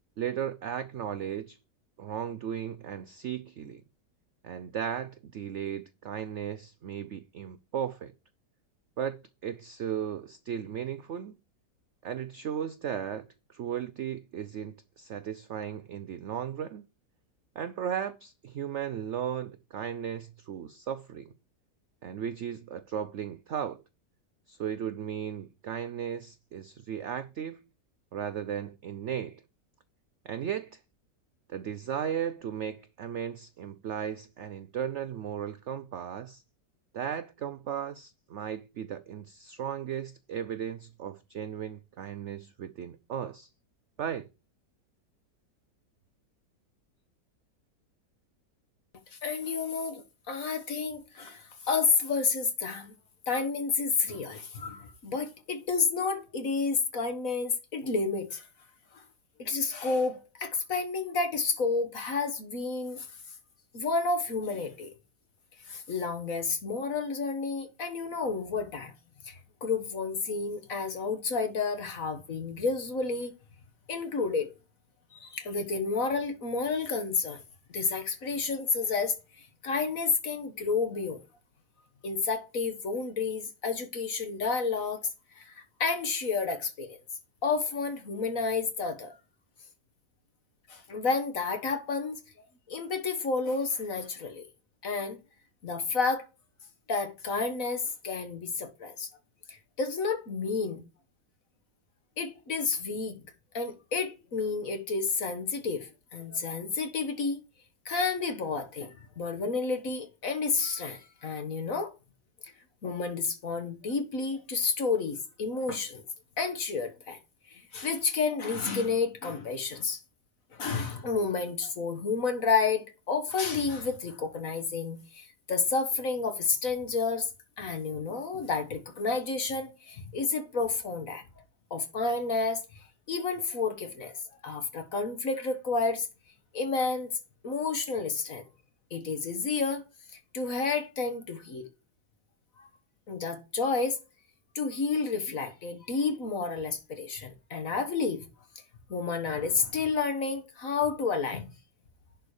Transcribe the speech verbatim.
Later, acknowledge wrongdoing and seek healing. And that delayed kindness may be imperfect, but it's uh, still meaningful, and it shows that cruelty isn't satisfying in the long run. And perhaps human learned kindness through suffering, and which is a troubling thought. So it would mean kindness is reactive rather than innate. And yet, the desire to make amends implies an internal moral compass. That compass might be the in- strongest evidence of genuine kindness within us. Right? And you know, I think us versus them, kindness is real. But it does not erase kindness, it limits its scope. Expanding that scope has been one of humanity longest moral journey, and you know, over time group once seen as outsider have been gradually included within moral moral concern. This expression suggests kindness can grow beyond instinctive boundaries, education dialogues, and shared experience often humanize the other. When that happens, empathy follows naturally, and the fact that kindness can be suppressed does not mean it is weak, and it means it is sensitive. And sensitivity can be both a vulnerability and strength. And you know, women respond deeply to stories, emotions, and shared pain, which can resonate compassions. Movements for human rights often being with recognizing the suffering of strangers, and you know that recognition is a profound act of kindness. Even forgiveness after conflict requires immense emotional strength. It is easier to hurt than to heal. The choice to heal reflects a deep moral aspiration, and I believe women are still learning how to align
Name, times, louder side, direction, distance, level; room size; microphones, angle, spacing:
voice 1, 0.2-1.6 2.0-3.8 4.4-8.1 9.0-11.4 12.0-16.8 17.6-21.3 22.0-23.8 24.5-27.6 28.1-29.4 30.2-30.8 31.5-36.4 36.9-43.5 44.0-44.3, right 9 dB, 80° right, 0.6 m, -36 dB
voice 2, 49.1-52.9 53.3-58.5 58.9-59.0 59.4-63.1 63.7-64.9 65.7-68.9 69.2-73.3 73.9-74.5 75.1-77.4 77.7-81.2 82.0-85.1 85.3-87.0 87.4-89.2 90.7-92.2 92.7-94.5 94.8-95.2 95.6-96.2 96.9-99.1 99.5-100.8 102.2-103.2 103.5-107.4 107.8-111.9 112.8-116.0 116.4-117.2 117.5-120.0 120.5-127.3 127.6-131.2 131.7-134.1 134.4-136.1 136.5-137.1 137.4-138.4 138.9-139.8 140.3-141.7 142.6-142.7 143.1-144.0 144.5-148.3 148.9-151.5, left 4 dB, 50° left, 1.7 m, -30 dB
11.0 x 4.5 x 4.9 m
omnidirectional pair, 1.9 m